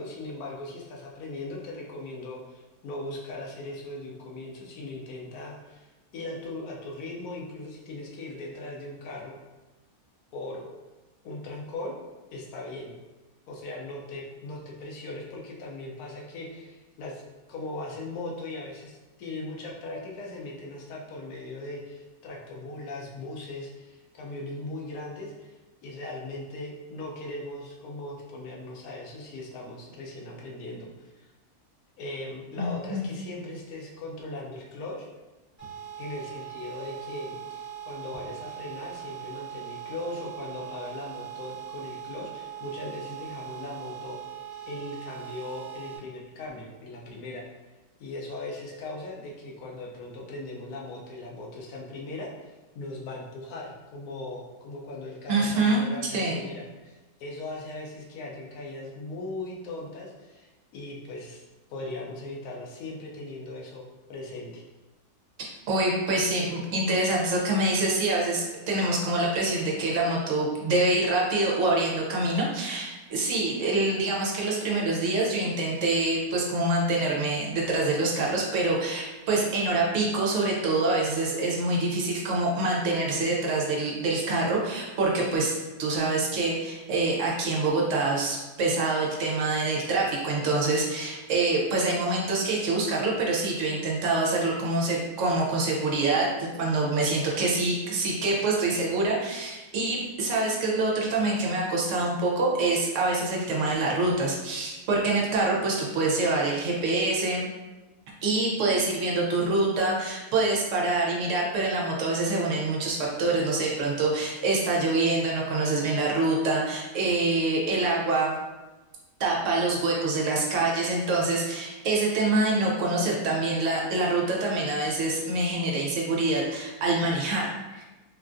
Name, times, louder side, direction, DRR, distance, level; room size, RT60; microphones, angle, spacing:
voice 1, 0.0-5.9 6.1-9.4 10.3-10.7 11.2-11.9 12.3-12.9 13.5-17.2 17.5-31.3 32.0-35.1 36.0-44.2 44.7-47.4 48.0-61.4 61.7-64.6, left 2 dB, 85° left, -2 dB, 1.1 m, -39 dB
voice 2, 32.6-33.0 55.3-56.4 65.7-107.5 108.2-118.3 119.2-127.8, right 2 dB, 65° right, -3 dB, 1.0 m, -26 dB
sound 1, 35.6-46.0, right 10 dB, 40° right, 0.5 m, -40 dB
3.3 x 2.3 x 2.5 m, 1.1 s
omnidirectional pair, 1.5 m